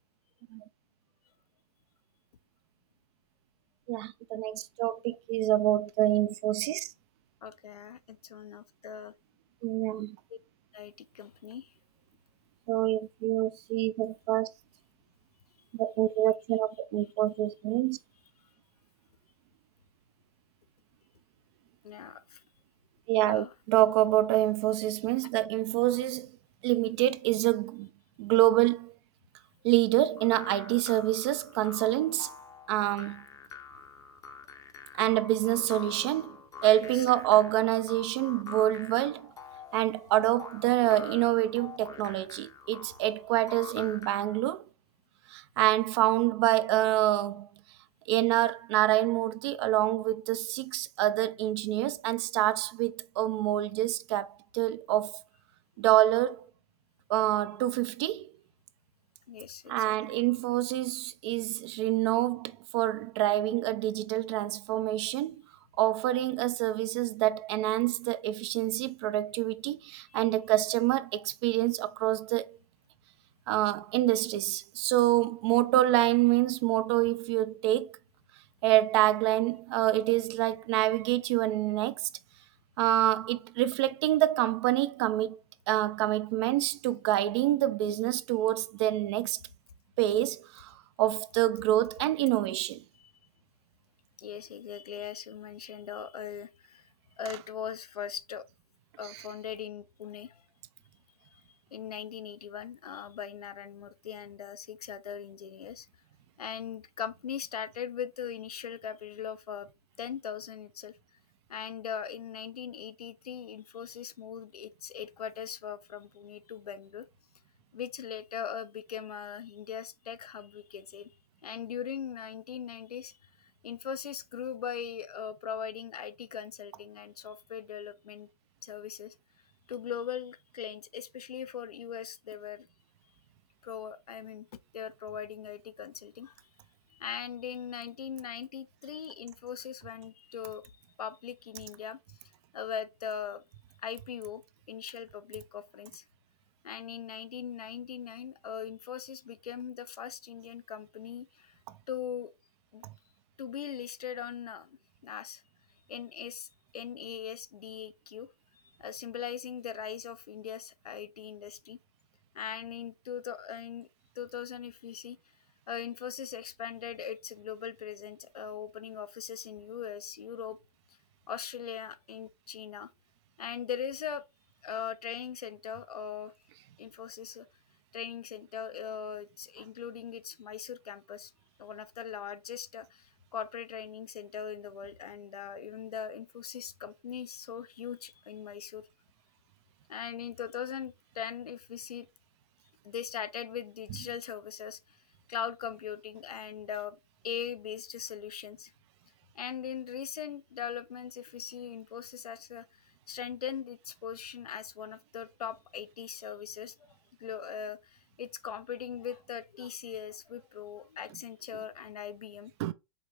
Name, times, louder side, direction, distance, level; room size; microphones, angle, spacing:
voice 1, 3.9-6.9 9.6-10.2 12.7-14.5 15.7-18.0 23.1-26.3 26.6-27.9 28.2-28.9 29.6-32.3 32.7-33.2 35.0-36.3 36.6-39.3 39.7-44.6 45.3-47.5 48.1-55.2 55.8-56.4 57.1-58.3 59.7-65.4 65.8-72.6 73.5-78.0 78.6-81.9 82.8-85.4 85.7-89.4 90.0-90.7 91.0-92.8 212.6-212.7, right 15 dB, 45° right, 0.5 m, -27 dB
voice 2, 7.4-9.1 10.3-10.4 10.7-11.7 21.8-22.4 23.3-23.5 36.8-37.1 59.3-60.2 70.1-70.2 93.0-93.1 94.2-96.9 97.2-98.5 99.0-100.4 101.3-101.4 101.7-105.9 106.4-109.7 110.0-111.0 111.5-117.1 117.7-121.1 121.4-128.3 128.6-129.2 129.7-132.7 133.6-134.5 134.7-136.3 136.9-140.6 141.0-142.0 142.5-143.4 143.8-144.4 144.7-146.0 146.6-151.5 151.9-152.3 152.7-152.9 153.4-155.4 155.9-158.3 158.5-161.8 162.3-163.9 164.2-165.2 165.7-170.6 171.3-172.9 173.4-174.2 174.6-176.3 176.8-177.5 177.9-181.3 181.6-188.9 189.9-192.1 192.8-194.8 195.3-197.0 197.2-198.7 199.3-206.9 207.2-212.5, left 8 dB, 90° left, 0.5 m, -40 dB
sound 1, 30.2-44.4, left 6 dB, 20° left, 0.6 m, -46 dB
4.9 x 2.9 x 3.3 m
hypercardioid pair, 115°, 19 cm